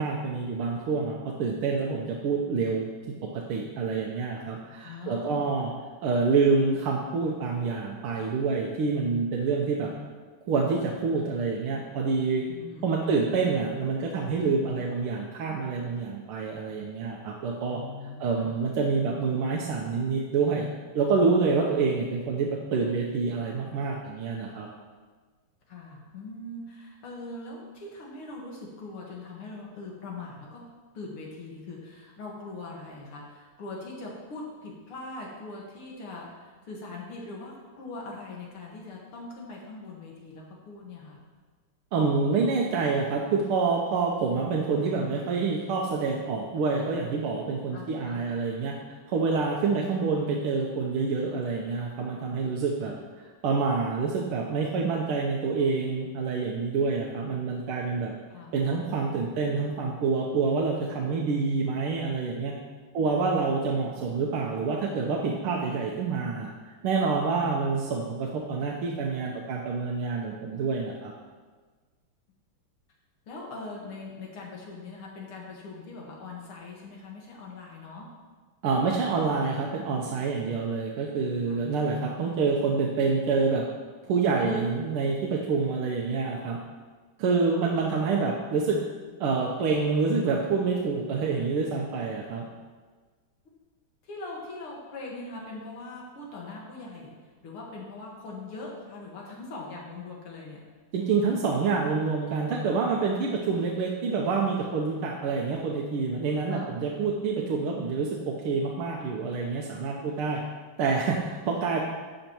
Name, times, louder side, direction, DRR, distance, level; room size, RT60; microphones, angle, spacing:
voice 1, 0.0-2.9 3.3-5.7 6.0-9.9 10.5-12.4 12.8-17.8 18.2-20.7 21.0-24.7 41.9-48.8 49.1-52.9 53.4-58.1 58.5-62.5 62.9-66.5 66.8-71.1 78.6-83.6 84.1-86.6 87.2-88.8 89.2-92.5 100.9-110.4 110.8-111.8, right 4 dB, 90° right, -1 dB, 1.8 m, -27 dB
voice 2, 4.8-5.5 12.5-13.2 17.7-18.6 25.7-30.7 30.9-41.2 47.7-48.2 57.3-57.4 58.3-58.6 63.0-63.1 73.3-78.1 81.5-81.6 84.4-84.6 94.0-100.6 106.4-106.7 109.9-110.1, left 2 dB, 80° left, -2 dB, 2.5 m, -41 dB
13.5 x 8.8 x 3.0 m, 1.4 s
omnidirectional pair, 2.4 m